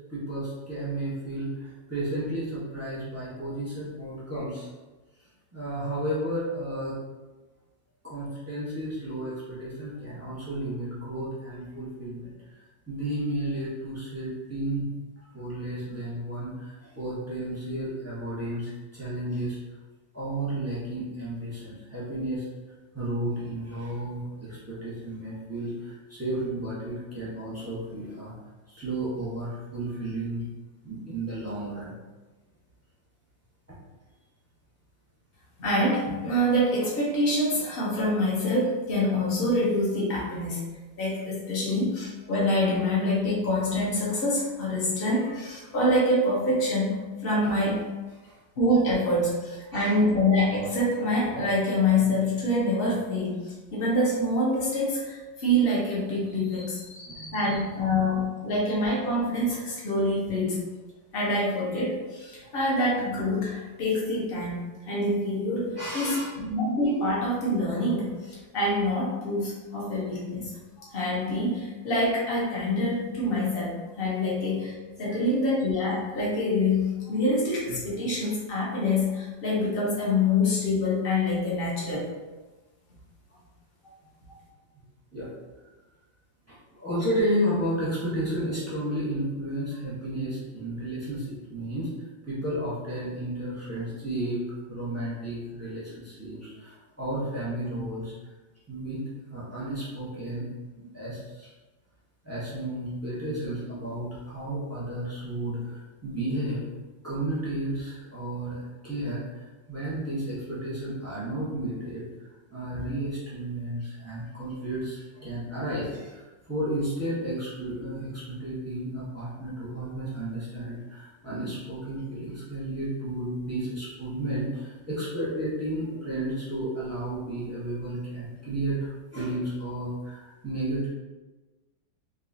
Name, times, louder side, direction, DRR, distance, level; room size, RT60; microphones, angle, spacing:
voice 1, 0.1-4.7 5.5-6.9 8.0-12.3 12.9-14.9 15.3-19.6 20.1-22.5 22.9-28.3 28.7-30.4 30.8-31.9 48.2-48.4 49.7-49.9 56.5-57.6 65.8-66.3 85.1-85.3 86.5-91.9 92.2-94.4 94.7-98.1 98.7-99.0 99.3-100.5 100.8-101.5 102.2-106.6 107.0-112.0 112.5-130.9, right 1 dB, 10° right, -9 dB, 0.7 m, -32 dB
voice 2, 35.6-40.6 41.0-47.9 48.6-56.8 57.3-60.6 61.1-64.6 64.9-70.5 70.8-82.1, left 1 dB, 40° left, -6 dB, 0.9 m, -26 dB
3.9 x 2.7 x 2.7 m, 1.2 s
omnidirectional pair, 2.1 m